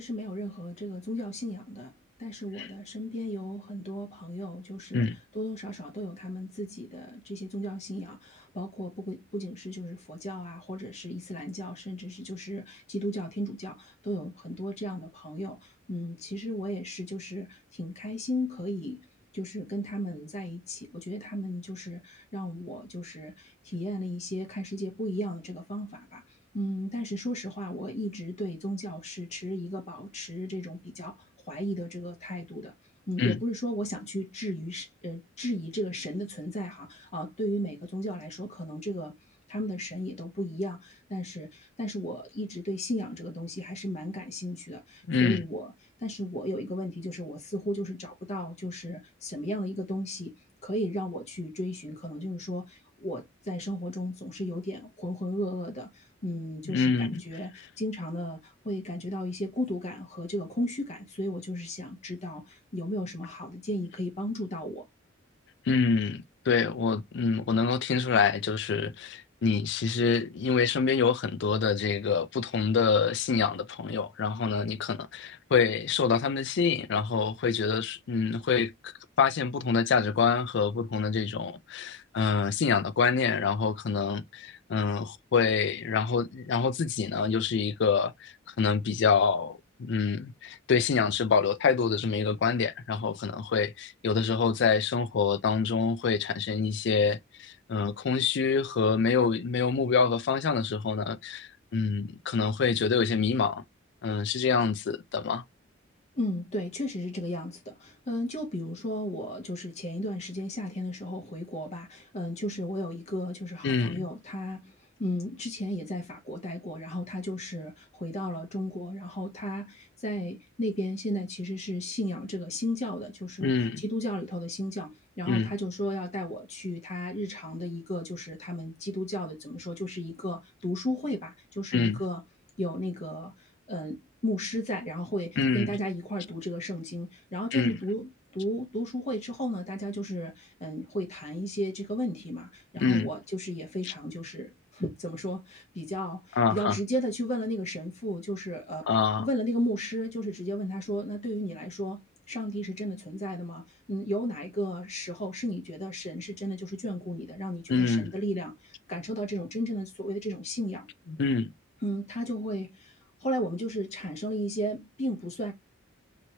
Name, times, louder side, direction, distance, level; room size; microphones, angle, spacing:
voice 1, 0.0-1.9 2.2-5.1 5.3-19.0 19.3-26.2 26.5-32.7 33.1-39.1 39.5-45.7 46.0-50.3 50.6-64.9 106.1-114.7 115.0-132.2 132.6-148.9 149.2-152.0 152.3-160.9 161.8-165.5, equal, 35° left, 0.8 m, -34 dB
voice 2, 45.1-45.4 56.7-57.2 65.7-78.9 79.2-103.6 104.0-105.4 113.6-114.1 123.4-123.8 125.3-125.5 131.7-132.0 135.4-135.7 137.5-137.7 142.8-143.1 146.4-146.8 148.9-149.3 157.7-158.1 161.2-161.5, left 5 dB, 60° left, 0.4 m, -26 dB
3.0 x 2.9 x 2.7 m
head